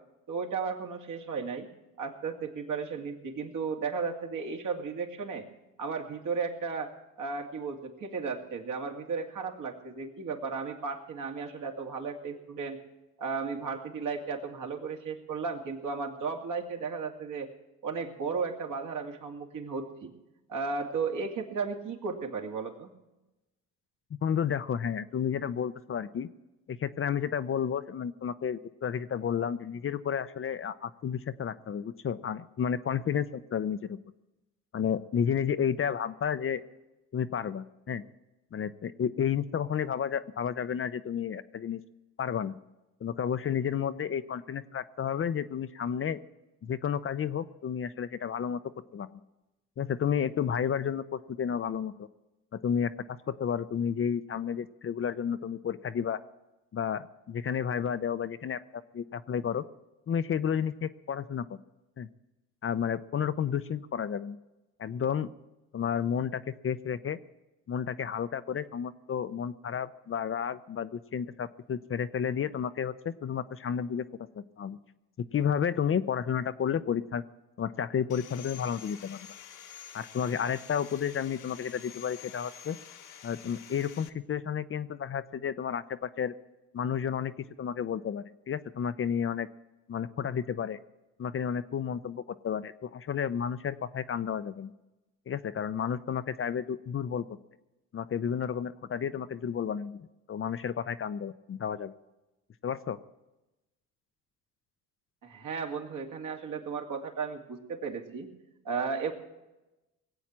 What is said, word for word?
তো ওইটাও এখনো শেষ হয় নাই, আস্তে আস্তে প্রিপারেশন নিচ্ছি, কিন্তু দেখা যাচ্ছে যে এইসব রিজেকশনে আমার ভিতরে একটা আহ কি বলছে ফেটে যাচ্ছে, যে আমার ভিতরে খারাপ লাগছে যে কি ব্যাপার, আমি পারছি না, আমি আসলে এত ভালো একটা স্টুডেন্ট, আমি ভার্সিটি লাইফটা এত ভালো করে শেষ করলাম, কিন্তু আমার জব লাইফে দেখা যাচ্ছে যে অনেক বড় একটা বাধার আমি সম্মুখীন হচ্ছি। আহ তো এক্ষেত্রে আমি কি করতে পারি বলো তো? বন্ধু দেখো, হ্যাঁ তুমি যেটা বলতেছো আর কি, এক্ষেত্রে আমি যেটা বলবো মানে তোমাকে একটু আগে যেটা বললাম যে নিজের উপরে আসলে আ- আত্মবিশ্বাসটা রাখতে হবে, বুঝছো? আর মানে কনফিডেন্স রাখতে হবে নিজের উপর। মানে নিজে নিজে এইটা ভাববা যে তুমি পারবা। হ্যাঁ, মানে এ- এই জিনিসটা কখনোই ভাবা যা- ভাবা যাবে না যে তুমি একটা জিনিস পারবা না। তোমাকে অবশ্যই নিজের মধ্যে এই কনফিডেন্স রাখতে হবে যে তুমি সামনে যে কোনো কাজই হোক তুমি আসলে সেটা ভালো মতো করতে পারবে। ঠিক আছে, তুমি একটু ভাইবার জন্য প্রস্তুতি নাও ভালো মতো, বা তুমি একটা কাজ করতে পারো, তুমি যেই সামনে যে চাকরিগুলোর জন্য তুমি পরীক্ষা দিবা বা যেখানে ভাইবা দাও বা যেখানে অ্যাপ্লাই করো, তুমি সেইগুলো জিনিস নিয়ে একটু পড়াশোনা করো। হ্যাঁ, আর মানে কোনো রকম দুশ্চিন্তা করা যাবে না। একদম তোমার মনটাকে ফ্রেশ রেখে, মনটাকে হালকা করে, সমস্ত মন খারাপ বা রাগ বা দুশ্চিন্তা সবকিছু ছেড়ে ফেলে দিয়ে তোমাকে হচ্ছে শুধুমাত্র সামনের দিকে ফোকাস করতে হবে, যে কিভাবে তুমি পড়াশোনাটা করলে পরীক্ষার, তোমার চাকরির পরীক্ষাটা তুমি ভালো মতো দিতে পারবে। আর তোমাকে আরেকটা উপদেশ আমি তোমাকে যেটা দিতে পারি সেটা হচ্ছে, আহ, তুমি এইরকম সিচুয়েশনে কিন্তু দেখা যাচ্ছে যে তোমার আশেপাশের মানুষজন অনেক কিছু তোমাকে বলতে পারে, ঠিক আছে, তোমাকে নিয়ে অনেক মানে খোঁটা দিতে পারে, তোমাকে নিয়ে অনেক কুমন্তব্য করতে পারে। তো আসলে মানুষের কথায় কান দেওয়া যাবে না। ঠিক আছে, কারণ মানুষ তোমাকে চাইবে দু- দুর্বল করতে, তোমাকে বিভিন্ন রকমের খোঁটা দিয়ে তোমাকে দুর্বল বানিয়ে দিবে। তো মানুষের কথায় কান দেওয়া দেওয়া যাবে না। বুঝতে পারছো? হ্যাঁ বন্ধু, এখানে আসলে তোমার কথাটা আমি বুঝতে পেরেছি। আহ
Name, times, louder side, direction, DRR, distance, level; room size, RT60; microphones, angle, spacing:
voice 1, 0.3-1.7 2.0-5.4 5.8-12.8 13.2-17.5 17.8-20.1 20.5-22.9 105.2-108.3 108.6-109.1, right 5 dB, 60° right, 2 dB, 2.5 m, -34 dB
voice 2, 24.2-26.3 26.7-34.0 34.7-36.6 37.1-38.0 38.5-41.8 42.2-42.6 43.0-46.2 46.6-48.6 48.9-49.2 49.8-52.1 52.5-56.2 56.7-58.6 58.9-59.6 60.1-61.6 62.0-62.1 62.6-64.4 64.8-65.3 65.7-67.2 67.7-74.1 74.3-74.8 75.2-77.2 77.6-79.3 79.9-82.8 83.2-86.3 86.7-89.5 89.9-90.8 91.2-94.7 95.3-97.2 97.9-102.0 102.6-103.0, left 8 dB, 35° left, 12 dB, 0.7 m, -31 dB
Sawing, 78.1-84.1, left 9 dB, 55° left, 1.2 m, -48 dB
19.5 x 8.1 x 7.5 m, 0.99 s
supercardioid pair, 70°, 36 cm